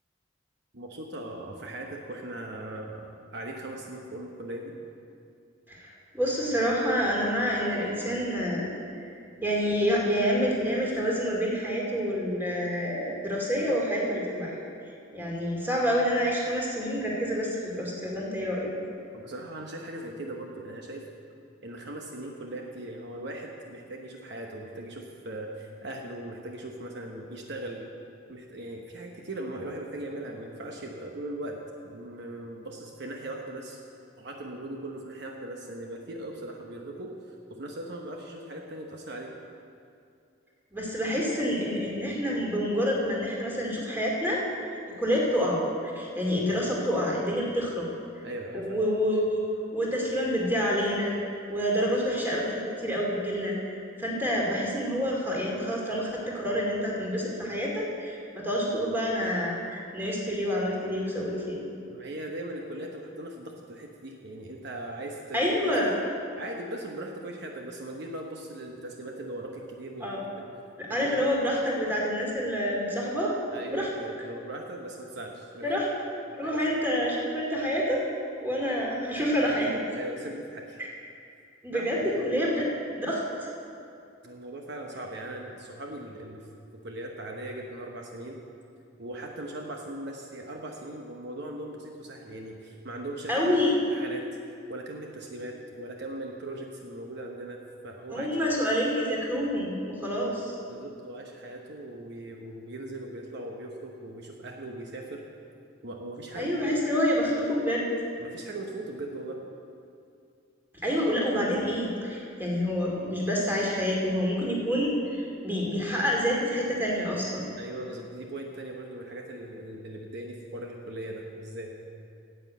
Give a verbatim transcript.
مبسوطة في حياتك واحنا قاعدين خمس سنين في الكلية دي؟ بص، الصراحة أنا مع إن الإنسان يعني ي- يعمل يعمل توازن ما بين حياته الدراسية وحياته الاجتماعية. يعني صعب أوي إن أنا أعيش خمس سنين مركزة بس في دراستي، ولا أنت إيه رأيك؟ بصراحة أنا شايف حاجة زي كده برضو، يعني أنا شايف إن خمس سنين كلية كتير. يعني هو الواحد محتاج يشوف حياته، محتاج يشوف آه، أهله، محتاج يشوف مثلا يشتغل. محتاج يعني في حاجات كتيرة الم- الواحد محتاج يعملها. ما ينفعش يبقى طول الوقت م- باصص في ناحية واحدة بس، وحاطط مجهوده كله في ناحية واحدة بس. يعني بقى كتير قوي بصراحة بيرهقوا، وفي نفس الوقت هو ما بيعرفش يشوف حاجات تانية بتأثر عليه. بس بحس إن إن إن إحنا بمجرد ما إن إحنا مثلا نشوف حياتنا، الكلية بتقع، يعني الدراسة بتقع، الدنيا بتخرب، أيوه أيوه و... فاهم. و... والتسليمات بتضيع علينا، ودرجات وحشة قوي كتير قوي بتجيلنا. فانت بحس ان هو خ... يعني انت خلاص طالما خدت قرار ان انت هتنبسط في حياتك، ما تقعدش تقول بقى انا ناقصت ليه وعملت ليه وسويت ليه. ما هي دايما الكلية بتبقى حاطينها في الضغط في الحتة دي. يعني أنت عايز تنبسط، ايوه. عادي انبسط براحتك وعيش حياتك، بس ما تجيش بقى تبص للتسليمات اللي وراك الكتير اه، وال... عارف اللي والحاجات. هو براحتك بتاعت الناس اللي مصاحبة. ايوه براحتك، بالظبط، اللي هو براحتك بس ما تزعلش من الاخر. براحتك، روح انت شوف انت حياتك، وانا هشوف انا حياتي. ايوه سيبني في حالي. لا بجد الكلية الموضوع، بجد ضغط. الموضوع فعلا صعب. يعني انا صحابي اللي في كليات عاديه جدا اربع سنين، وحتى مش اربع سنين بس، هي اربع سنين والموضوع عندهم بسيط وسهل. يعني ما عندهمش لا كم قوي. امتحانات، ولا كم التسليمات، ولا كم البروجيكتس اللي موجوده عندنا. فهو عايش. هما سؤالين بيذاكروهم وخلاص. بالظبط، هو عايش حياته وبي... وبينزل وبيطلع وبيخرج وبيشوف اهله وبيسافر، وما- ومفيش حاجه. ايوه، بحس ان هو يا بختكم بجد. مفيش حاجه بتفوته بجد والله. ايوه، ولا وبعدين ايه؟ يعني هو مش بس عايش حياته، هو ممكن يكون بي بيحقق ذاته في حتة تانية اصلا. ايوه بالظبط، دي بوينت تانية برضو من الحاجات ال- اللي بتضايقني في حوار الكليه ده بالذات.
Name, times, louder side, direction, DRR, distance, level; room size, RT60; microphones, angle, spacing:
voice 1, 0.7-3.1 3.3-4.7 19.1-21.0 21.6-27.8 28.3-31.5 31.8-33.8 34.2-39.3 48.2-48.8 61.9-65.4 66.4-70.2 70.9-71.1 73.5-75.8 76.4-76.6 79.1-79.6 79.9-80.8 81.7-82.5 84.2-86.4 86.8-88.4 89.0-93.5 93.9-94.2 94.7-97.6 97.8-98.3 100.7-105.2 105.8-106.7 108.2-109.4 117.6-121.7, right 1 dB, 60° right, 1 dB, 0.9 m, -39 dB
voice 2, 5.7-8.7 9.4-14.6 15.1-18.7 40.7-44.4 45.0-45.6 45.8-47.9 48.5-49.4 49.7-51.1 51.5-61.6 65.3-65.9 70.0-70.2 70.9-73.3 73.7-73.9 75.6-75.9 76.3-78.0 78.4-79.7 81.6-82.7 83.0-83.5 93.3-93.7 98.1-100.6 106.4-107.9 110.8-117.4, equal, 10° right, -3 dB, 2.3 m, -28 dB
9.6 x 7.9 x 8.2 m, 2.5 s
head